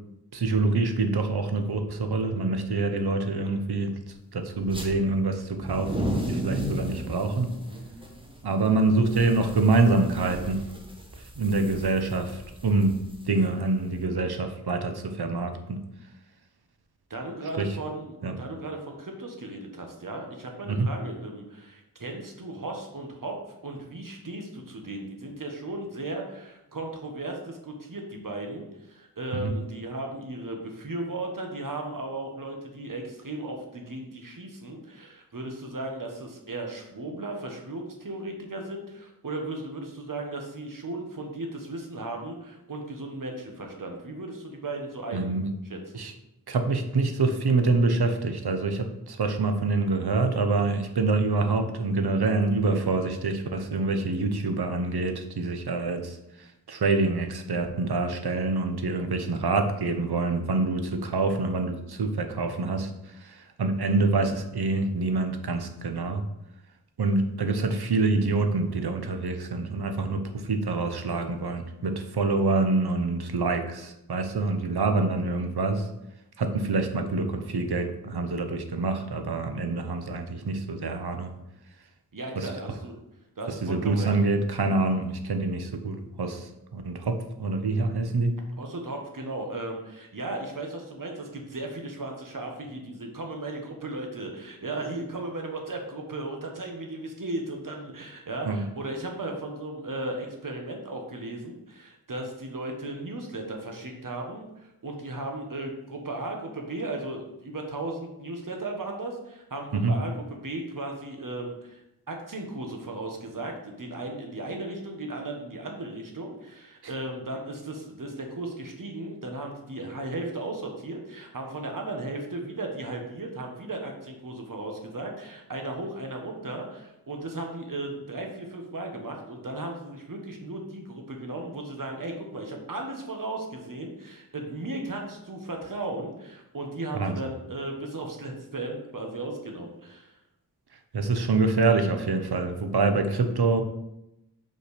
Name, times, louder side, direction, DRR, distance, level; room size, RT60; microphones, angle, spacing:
voice 1, 0.3-3.9 4.3-7.6 8.4-10.7 11.4-13.0 13.3-15.8 17.6-17.7 18.2-18.4 20.7-20.9 29.3-29.5 45.1-45.5 45.9-46.1 46.5-56.2 56.7-62.9 63.2-66.2 67.0-75.9 76.4-81.3 82.4-82.5 83.6-88.4 98.4-98.6 109.7-110.0 136.9-137.2 140.9-143.6, right 3 dB, 90° right, 7 dB, 0.9 m, -26 dB
sound 1, 4.6-4.9 5.5-14.0, equal, 15° right, 1.2 m, -35 dB
voice 2, 17.1-23.4 23.6-45.3 45.7-45.8 82.1-82.9 83.4-84.1 88.6-111.8 112.1-140.2, right 2 dB, 60° right, 2 dB, 1.5 m, -36 dB
6.0 x 5.5 x 5.1 m, 0.87 s
wide cardioid pair, 80°, 37 cm